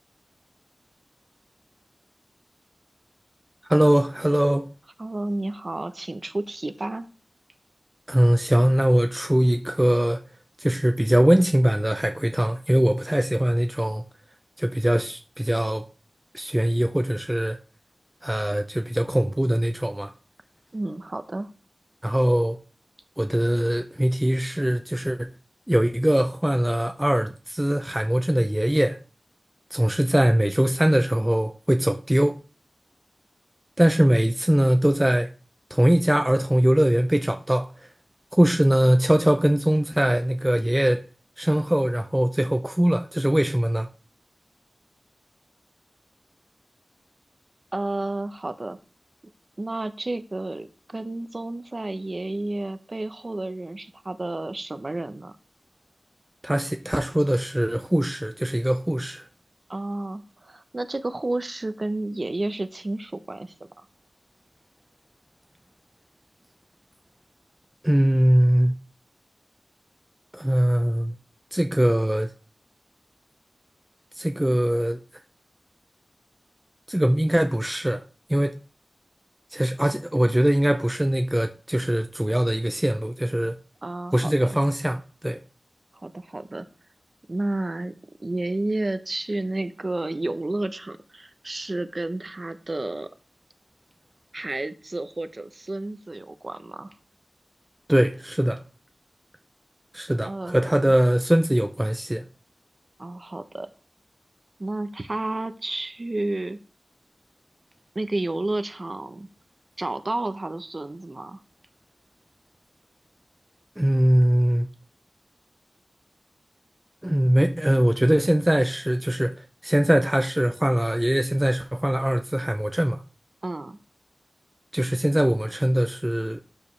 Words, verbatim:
h e l l o h e l l o Hello，你好，请出题吧。嗯，行，那我出一个就是比较温情版的海龟汤，因为我不太喜欢那种就比较悬比较悬疑或者是呃就比较恐怖的那种嘛。嗯，好的。然后我的谜题是就是有一个患了阿尔兹海默症的爷爷，总是在每周三的时候会走丢，但是每一次呢都在同一家儿童游乐园被找到。护士呢悄悄跟踪在那个爷爷身后，然后最后哭了，这是为什么呢？呃，好的。那这个跟踪在爷爷背后的人是他的什么人呢？他写他说的是护士，就是一个护士。啊，那这个护士跟爷爷是亲属关系吗？嗯嗯，这个这个这个应该不是，因为其实而且我觉得应该不是那个就是主要的一个线路，就是啊，不是这个好的，方向。对。好的，好的。那爷爷去那个游乐场是跟他的孩子或者孙子有关吗？对，是的，是的，和他呃，的孙子有关系。哦，好的。那他去那个游乐场找到了他的孙子吗？嗯。嗯，没，呃，我觉得现在是，就是现在他是患了，爷爷现在是患了阿尔兹海默症嘛，嗯，就是现在我们称的是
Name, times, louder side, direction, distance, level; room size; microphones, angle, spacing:
voice 1, 3.7-4.7 8.1-10.2 10.6-14.0 14.6-15.8 16.3-17.6 18.2-20.1 22.0-22.6 23.2-25.3 25.7-29.0 29.7-32.4 33.8-35.3 35.7-37.9 38.3-41.0 41.4-43.9 56.4-59.3 67.8-68.8 70.3-71.2 71.5-72.3 74.2-75.0 76.9-78.0 78.3-78.6 79.5-83.6 84.1-85.4 97.9-98.6 99.9-102.2 113.8-114.7 117.0-119.3 119.6-123.0 124.7-126.4, right 1 dB, 10° right, 0.5 m, -21 dB
voice 2, 5.0-7.1 20.7-21.5 47.7-48.8 49.6-55.3 59.7-63.7 83.8-84.5 86.0-86.7 87.3-93.1 94.3-96.9 100.2-100.9 103.0-103.7 104.6-106.6 107.9-109.3 109.8-111.4 123.4-123.8, right 2 dB, 40° right, 0.8 m, -31 dB
12.0 x 4.9 x 3.2 m
wide cardioid pair, 80°, 0 cm